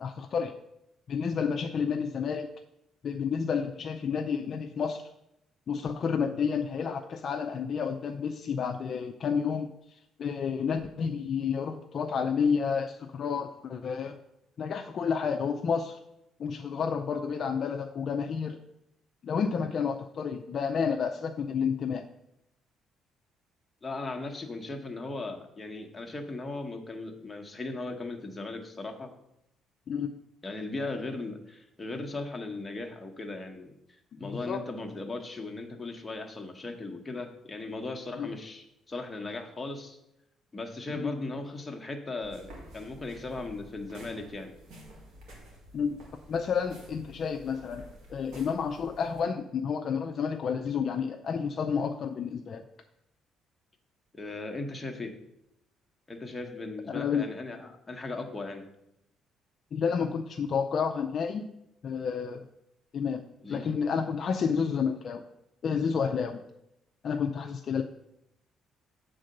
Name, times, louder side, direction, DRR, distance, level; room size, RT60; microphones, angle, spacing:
voice 1, 0.0-0.5 1.1-2.5 3.0-5.0 5.7-14.2 14.6-16.0 16.4-18.6 19.2-22.0 29.9-30.1 34.2-34.6 38.2-38.3 40.9-41.1 45.7-46.0 46.3-47.8 48.1-52.7 56.9-57.3 59.7-61.4 61.8-62.5 62.9-63.2 63.5-65.2 65.6-66.4 67.0-67.8, left 6 dB, 40° left, 5 dB, 0.4 m, -30 dB
voice 2, 23.8-29.1 30.4-40.0 40.5-44.5 54.1-55.1 56.1-58.6 63.4-63.8, left 2 dB, 15° left, 3 dB, 0.9 m, -38 dB
sound 1, 42.2-49.2, equal, 90° right, 2.0 m, -50 dB
7.8 x 3.8 x 6.5 m, 0.84 s
cardioid pair, 155°, 0 cm